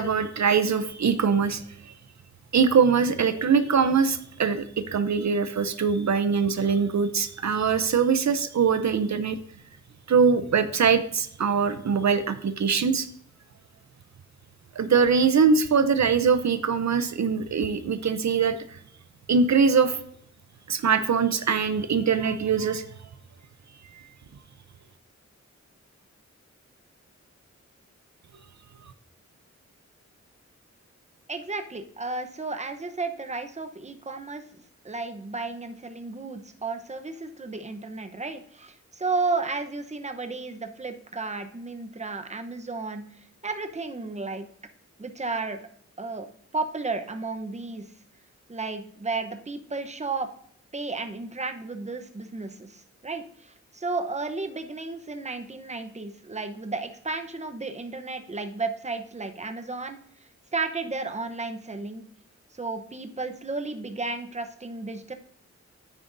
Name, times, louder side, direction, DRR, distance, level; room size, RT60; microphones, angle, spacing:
voice 1, 0.0-1.9 2.5-9.4 10.1-13.1 14.8-18.8 19.3-20.0 20.7-22.8 23.9-24.1, right 6 dB, 70° right, 11 dB, 0.6 m, -22 dB
voice 2, 31.3-44.5 45.0-45.7 46.0-46.3 46.5-47.8 48.5-50.3 50.7-60.0 60.5-62.0 62.5-65.1, right 3 dB, 25° right, 7 dB, 0.8 m, -33 dB
9.8 x 9.0 x 2.6 m, 0.65 s
wide cardioid pair, 90°, 29 cm